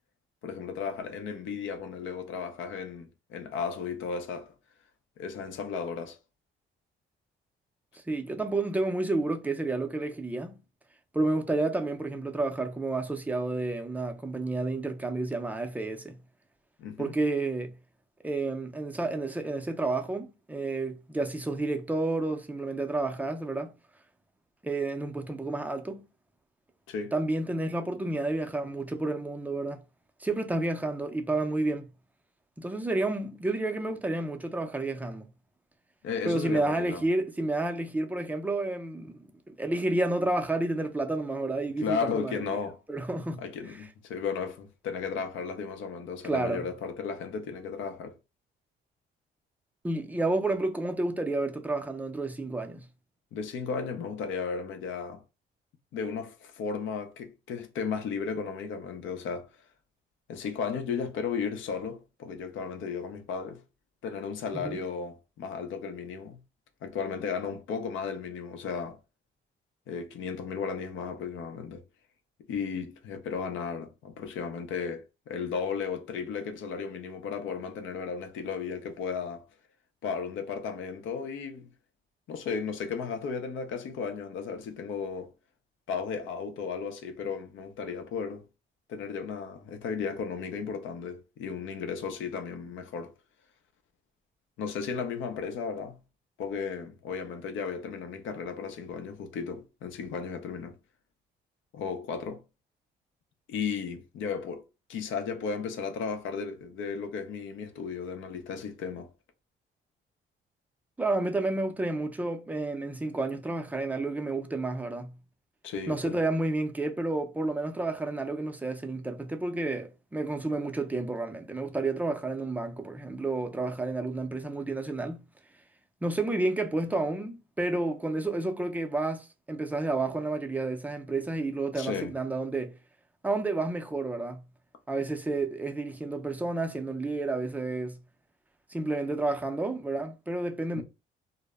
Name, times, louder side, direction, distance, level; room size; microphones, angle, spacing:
voice 1, 0.4-4.5 5.2-6.2 16.8-17.1 26.9-27.1 36.0-37.0 41.8-42.8 43.4-48.2 53.3-55.2 55.9-59.5 60.3-63.6 64.0-66.4 66.8-69.0 69.9-71.8 72.5-79.5 80.0-81.7 82.3-85.3 85.9-88.4 88.9-93.1 94.6-96.0 96.4-100.8 101.7-102.4 103.5-104.6 104.9-109.1 115.6-116.2 131.7-132.1 140.8-140.9, left 6 dB, 80° left, 0.6 m, -34 dB
voice 2, 7.9-10.6 11.1-16.2 17.0-17.7 18.2-23.7 24.6-26.0 27.1-29.8 30.2-31.9 32.6-35.3 36.2-42.4 42.9-43.4 46.2-46.6 49.8-52.9 64.5-64.8 111.0-115.2 115.9-125.2 126.0-132.7 133.2-134.4 134.9-138.0 138.7-140.8, right 2 dB, 10° right, 0.4 m, -30 dB
2.0 x 2.0 x 3.3 m
cardioid pair, 90°, 20 cm